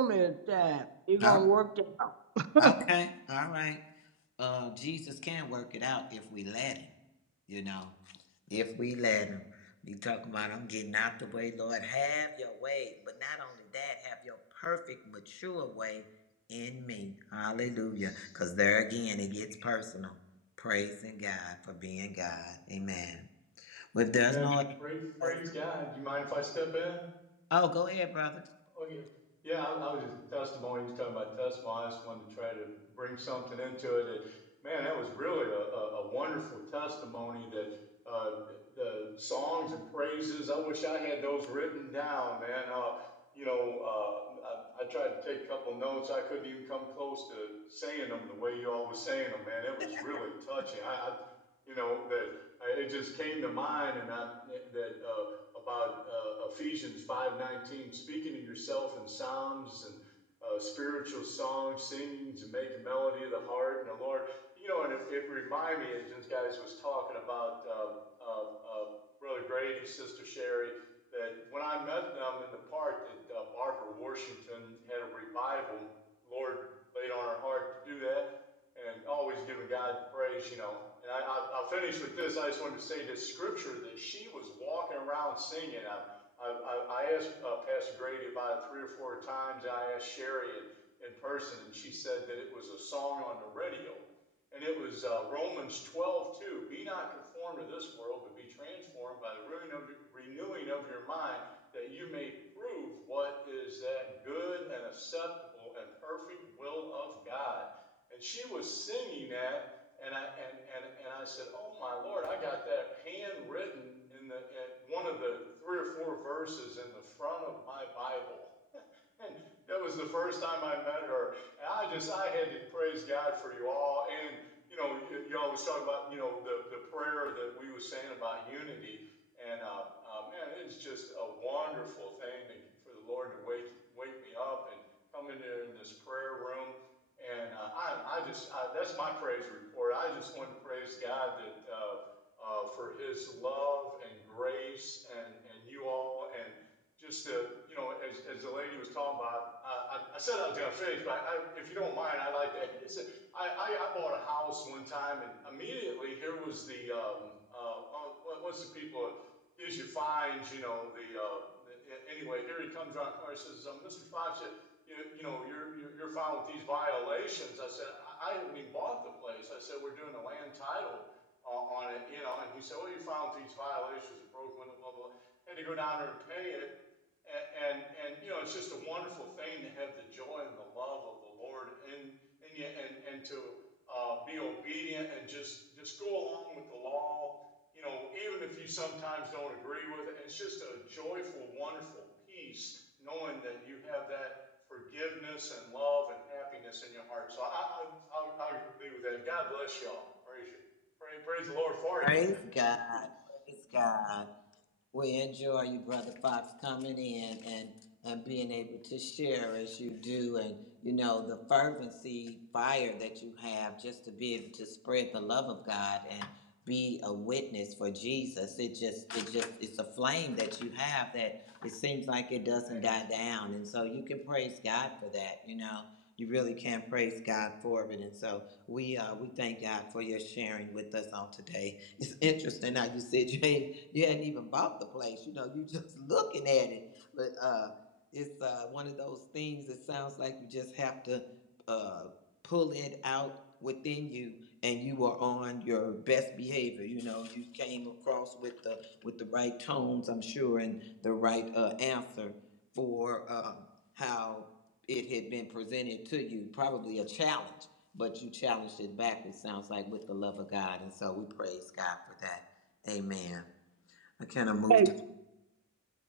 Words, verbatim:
me that you're going to work it out. Okay, all right. Uh, Jesus can work it out if we let him, you know. If we let him. You talking about, I'm getting out the way, Lord. Have your way. But not only that, have your perfect, mature way in me. Hallelujah. Because there again, it gets personal. Praising God for being God. Amen. If there's yeah, no praise, praise God. Do you mind if I step in? Oh, go ahead, brother. Okay. Yeah, I, I was just testimony. He's talking about testimony. I just wanted to try to bring something into it. That, man, that was really a, a, a wonderful testimony. That uh, the songs and praises. I wish I had those written down, man. Uh, you know, uh, I, I tried to take a couple notes. I couldn't even come close to saying them the way you all was saying them, man. It was really touching. I, I you know, that it just came to mind, and I that. Uh, about uh, Ephesians five nineteen, speaking to yourself in psalms and uh, spiritual songs, singings, and making melody of the heart and the Lord. You know, and it, it reminded me, as this guys was talking about uh, uh, uh, Brother Grady, Sister Sherry, that when I met them in the park, that uh, Barbara Washington had a revival. Lord laid on her heart to do that, and always giving God praise, you know. And I, I, I'll finish with this. I just wanted to say this scripture that she was walking around singing. I, I, I asked uh, Pastor Grady about it three or four times. I asked Sherry in, in person, and she said that it was a song on the radio. And it was uh, Romans twelve two. Be not conformed to this world, but be transformed by the renewing of, renewing of your mind, that you may prove what is that good and acceptable and perfect will of God. And she was singing that. And I and, and and I said, "Oh my Lord, I got that handwritten in the in one of the three or four verses in the front of my Bible." And that was the first time I met her. And I just I had to praise God for you all. And you know, you, you all was talking about you know the the prayer that we were saying about unity. And uh, uh, man, it's just a wonderful thing to, for the Lord to wake wake me up and come in there in this prayer room. And uh, I, I just, I, that's my praise report. I just want to praise God that uh, uh, for his love and grace and, and you all. And just, to, you know, as, as the lady was talking about, uh, I, I said I was going to finish, but I, if you don't mind, I'd like to. I, I, I bought a house one time, and immediately here was the, um, uh, what's the people, gives you fines, you know, the, uh, anyway, here he comes around the corner and says, um, Mister Fox, You, you know, you're, you're you're found with these violations. I said, I, I haven't even bought the place. I said, we're doing a land title uh, on it, you know. And he said, well, you found these violations, broke window, blah, blah, blah. Had to go down there and pay it. And, and, and, you know, it's just a wonderful thing to have the joy and the love of the Lord and and and, and to uh, be obedient and just, just go along with the law, you know, even if you sometimes don't agree with it. It's just a joyful, wonderful peace knowing that you have that forgiveness and love and happiness in your heart. So I, I, I'll, I'll agree with that. God bless y'all. Praise you. Praise, praise the Lord for you. Praise God. Praise God. We enjoy you, Brother Fox, coming in and, and being able to share as you do. And, you know, the fervency, fire that you have just to be able to spread the love of God and be a witness for Jesus. It just, it just, it's a flame that you have that it seems like it doesn't die down. And so you can praise God for that, you know. You really can praise God for it. And so we uh, we thank God for your sharing with us on today. It's interesting how you said you ain't, you hadn't even bought the place. You know, you just looking at it. But uh, it's uh, one of those things that sounds like you just have to uh, pull it out within you, and you were on your best behavior. You know, you came across with the with the right tones, I'm sure, and the right uh, answer for uh, how it had been presented to you. Probably a challenge, but you challenged it back, it sounds like, with the love of God. And so we praise God for that. Amen. I kind of moved. Hey,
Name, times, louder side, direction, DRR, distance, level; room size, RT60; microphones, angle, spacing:
voice 1, 0.0-1.6 2.0-2.1 2.4-2.7 264.7-264.9, right 7 dB, 70° right, 16 dB, 0.3 m, -26 dB
voice 2, 2.6-3.8 4.4-6.9 7.5-7.9 8.5-16.0 16.5-20.2 20.6-23.3 23.6-24.6 25.2-25.4 27.5-28.4 49.8-50.2 202.0-204.3 204.9-207.7 208.0-210.6 210.8-216.3 216.7-221.3 221.6-225.8 226.2-228.4 228.7-237.7 238.1-241.2 241.7-242.1 242.4-243.3 243.6-244.4 244.6-252.3 252.8-253.6 254.0-254.4 254.9-257.5 257.9-262.4 262.8-263.5 264.2-264.8, left 5 dB, 65° left, 11 dB, 0.6 m, -35 dB
voice 3, 24.8-27.0 28.8-29.1 29.4-37.7 38.0-43.1 43.3-51.1 51.7-55.3 55.5-60.1 60.4-67.9 68.2-68.9 69.2-70.7 71.1-75.9 76.2-76.6 76.9-78.2 78.8-86.0 86.4-90.6 91.0-94.0 94.5-101.4 101.7-107.7 108.1-109.6 110.0-118.5 118.7-118.8 119.2-119.3 119.7-124.4 124.7-129.0 129.4-133.6 133.9-134.8 135.1-136.7 137.2-142.0 142.4-146.5 147.0-159.1 159.6-164.5 164.9-169.0 169.2-171.0 171.4-175.1 175.5-176.7 177.2-182.1 182.4-183.5 183.9-187.3 187.7-192.7 193.0-194.3 194.7-200.6 201.0-202.1 222.7-222.8, equal, 10° left, -2 dB, 2.5 m, -39 dB
15.5 x 7.3 x 2.4 m, 0.91 s
head